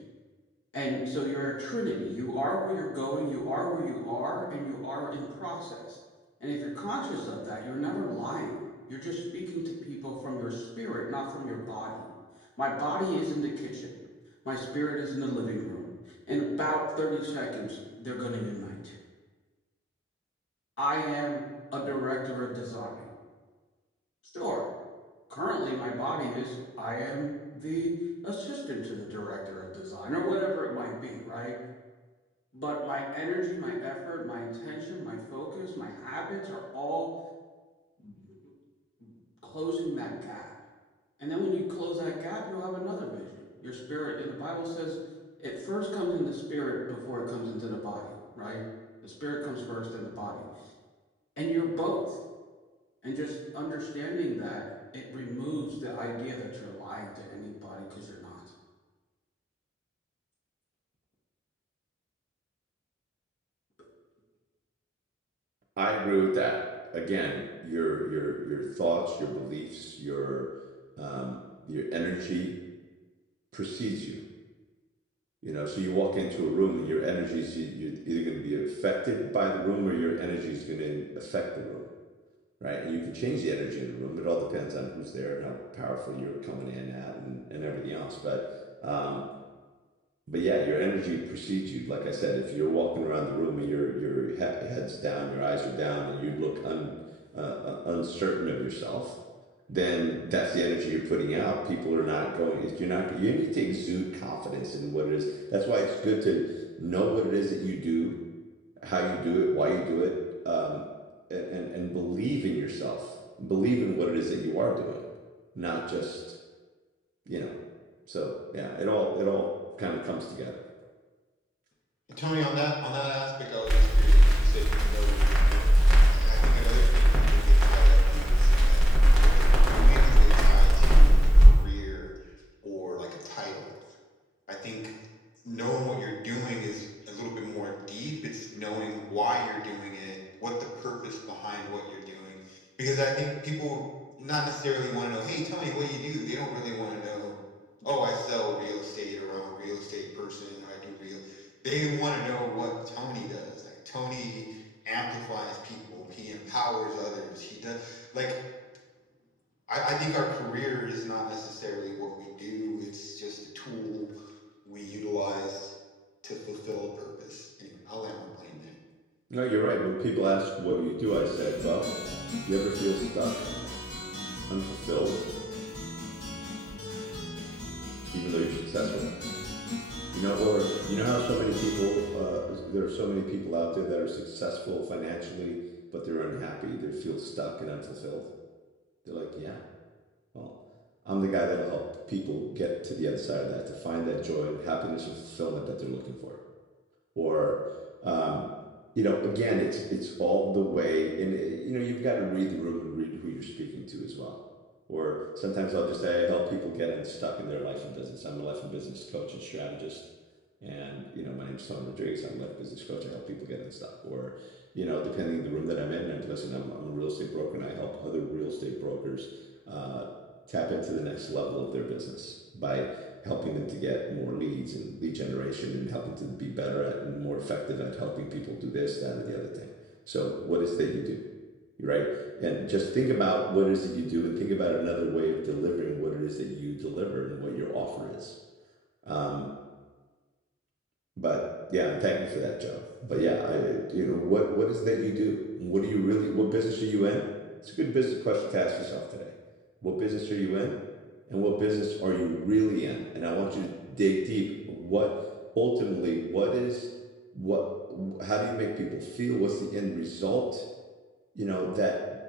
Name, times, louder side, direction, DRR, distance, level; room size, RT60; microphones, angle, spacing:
voice 1, 0.7-6.0 6.4-8.5 8.9-12.1 12.6-13.9 14.4-15.9 16.3-18.9 20.8-21.5 21.7-23.1 24.3-24.6 25.3-27.9 28.2-31.5 32.5-37.1 38.0-38.4 39.0-39.1 39.4-40.4 41.2-45.0 45.4-48.6 49.0-50.4 51.4-52.2 53.0-54.6 54.9-58.4, equal, 85° left, -6 dB, 1.1 m, -34 dB
voice 2, 65.8-66.6 66.9-70.5 71.0-71.4 71.7-72.5 73.5-74.2 75.4-81.9 82.6-88.4 88.8-89.2 90.3-96.9 97.3-99.2 99.7-108.1 108.8-110.1 110.4-110.9 111.3-115.0 115.6-116.4 117.3-117.5 118.1-119.5 119.8-120.6 169.3-171.9 172.5-173.5 174.5-175.2 178.1-179.1 180.1-185.6 185.9-188.2 189.1-189.6 190.3-190.5 191.1-191.8 192.1-196.3 197.2-197.6 198.0-198.5 199.0-204.4 204.9-210.0 210.6-220.1 220.5-229.7 230.1-231.2 231.8-238.4 239.1-239.5 241.2-241.4 241.7-247.3 247.6-249.3 249.8-250.8 251.3-255.1 255.6-256.9 257.3-257.6 257.9-260.7 261.4-262.0, right 2 dB, 45° right, -1 dB, 0.3 m, -30 dB
voice 3, 122.1-128.8 129.2-132.1 132.6-133.7 134.5-135.0 135.4-143.8 144.2-147.4 147.8-158.3 159.7-164.3 164.7-165.7 166.2-168.8, left 1 dB, 45° left, -1 dB, 0.7 m, -34 dB
Crackle, 123.6-131.5, equal, ahead, 0.7 m, -19 dB
sound 1, 171.0-183.3, left 1 dB, 65° left, 1.5 m, -38 dB
5.8 x 2.7 x 2.4 m, 1.3 s
head